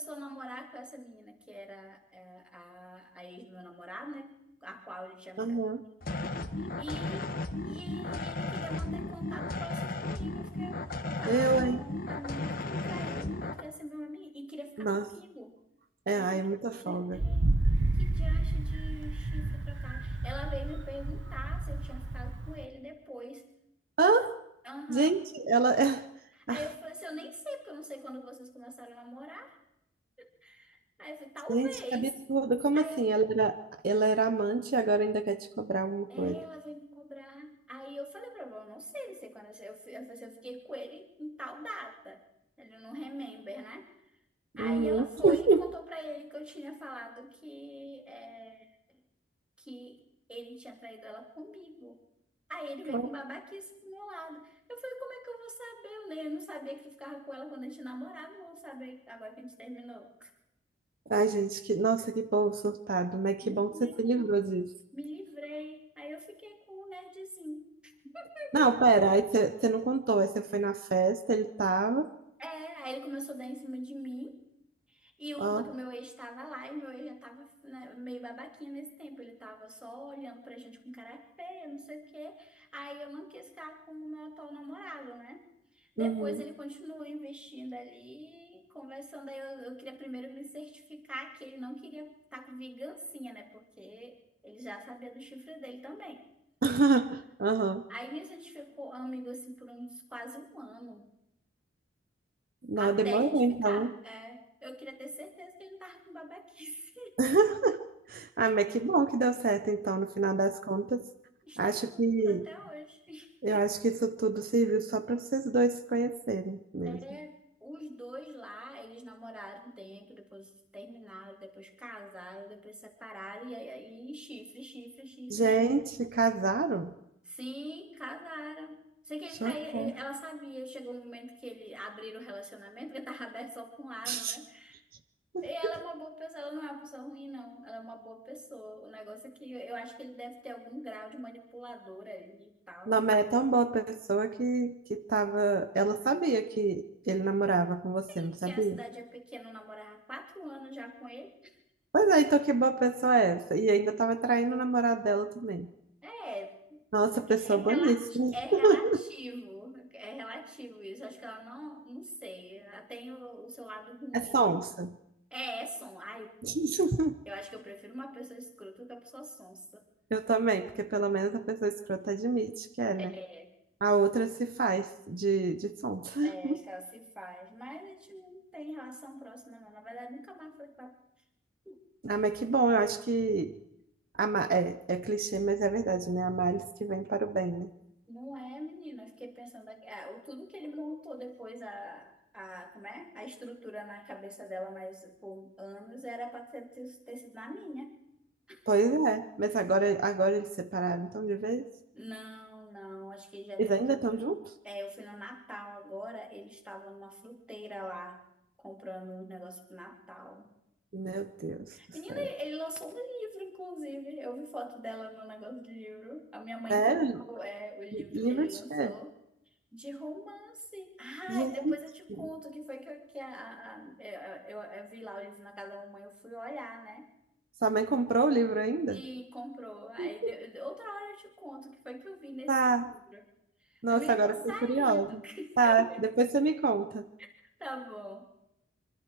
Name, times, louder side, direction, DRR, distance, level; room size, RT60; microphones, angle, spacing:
voice 1, 0.0-5.6 6.8-7.3 7.7-15.6 16.1-16.5 16.7-17.5 18.0-23.5 24.6-25.2 26.4-29.6 30.2-32.2 32.7-33.2 36.1-42.2 42.6-43.9 44.6-48.7 49.6-50.0 50.3-52.0 52.5-60.3 63.4-64.1 64.9-67.7 68.0-68.7 72.4-74.4 74.9-85.5 85.7-96.3 97.9-101.1 102.8-107.2 110.5-110.6 111.4-113.3 116.8-125.7 127.3-128.8 129.0-134.8 135.4-143.0 148.1-151.5 156.0-156.8 157.1-164.6 165.3-166.4 167.3-169.8 173.0-173.5 176.2-181.0 181.7-181.8 188.1-198.0 198.5-198.6 201.9-204.2 204.6-208.2 208.6-210.5 211.7-219.1 219.7-227.1 228.9-233.2 233.7-236.0 237.2-238.3, equal, 5° right, 3 dB, 2.6 m, -43 dB
voice 2, 5.4-5.8 11.2-11.8 14.8-15.0 16.1-17.2 24.0-24.3 24.9-26.0 26.5-26.6 31.5-33.6 33.8-36.4 44.6-45.6 52.9-53.0 61.1-64.7 68.5-72.1 75.4-75.6 86.0-86.4 96.6-97.8 102.6-103.9 107.2-107.8 108.1-111.1 111.6-112.4 113.4-117.0 125.3-127.0 129.4-129.9 134.1-134.4 135.3-135.4 142.9-148.8 151.9-155.7 156.9-159.0 164.1-164.9 166.4-167.1 170.1-173.1 173.8-176.6 182.0-183.5 184.2-187.7 198.7-201.7 203.6-204.5 210.9-211.7 216.7-217.1 217.9-218.9 221.3-221.7 227.6-229.0 230.0-230.3 232.5-232.9 233.8-235.2 235.6-237.1, right 3 dB, 50° right, 11 dB, 0.7 m, -27 dB
sound 1, 6.0-13.6, left 2 dB, 50° left, 1.3 m, -35 dB
Wind, 17.1-22.7, right 2 dB, 90° right, 1.0 m, -30 dB
26.0 x 24.5 x 4.6 m, 0.80 s
head